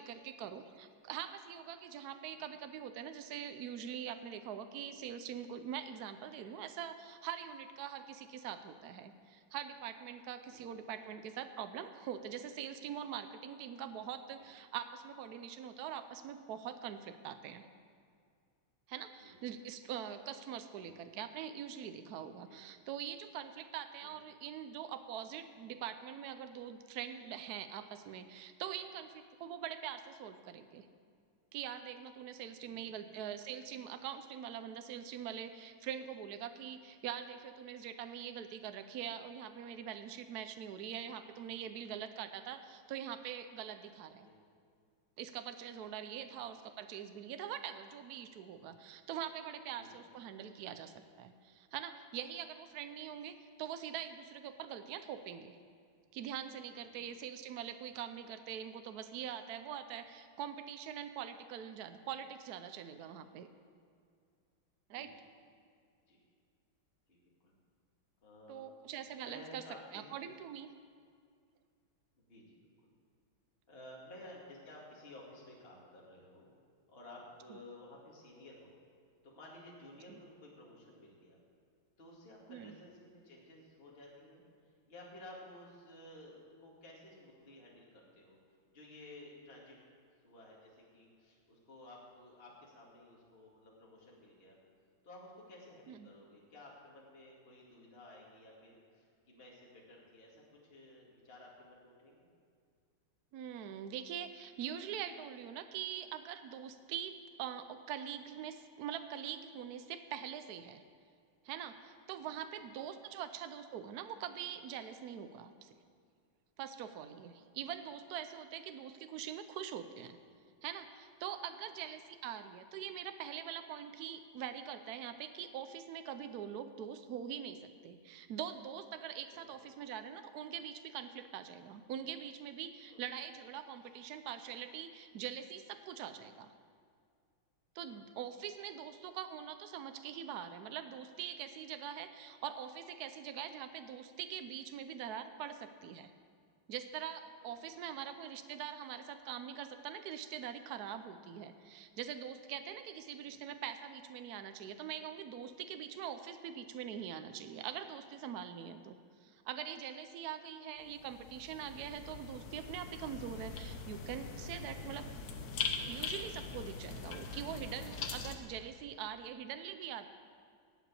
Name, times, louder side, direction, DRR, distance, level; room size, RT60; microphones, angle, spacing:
voice 1, 0.0-17.7 18.9-30.9 31.5-44.3 45.2-55.6 56.1-63.5 64.9-65.1 68.5-69.6 69.9-70.7 77.5-77.6 80.1-80.2 82.5-82.8 95.9-96.1 103.3-110.8 111.4-115.7 116.6-120.2 120.6-136.5 137.7-146.1 146.7-159.0 159.2-165.1 165.9-170.1, right 9 dB, 75° right, 9 dB, 0.9 m, -43 dB
voice 2, 32.6-33.2 44.2-44.3 46.3-46.4 49.8-49.9 53.0-53.1 56.9-57.1 64.9-65.1 66.1-66.2 67.1-67.2 67.4-67.5 68.2-68.6 69.2-70.2 72.2-72.6 73.7-76.5 76.9-78.7 79.2-81.4 82.0-84.4 84.9-88.4 88.7-89.8 90.2-94.6 95.0-102.3 112.5-112.7 121.7-121.8 129.3-129.7 132.9-133.0 137.8-138.0 147.4-147.6 148.0-148.1 153.2-153.3 160.8-160.9, left 1 dB, 30° left, -3 dB, 2.3 m, -55 dB
sound 1, 160.8-168.4, left 5 dB, 55° left, 1.3 m, -42 dB
17.0 x 5.9 x 8.4 m, 2.2 s
omnidirectional pair, 2.3 m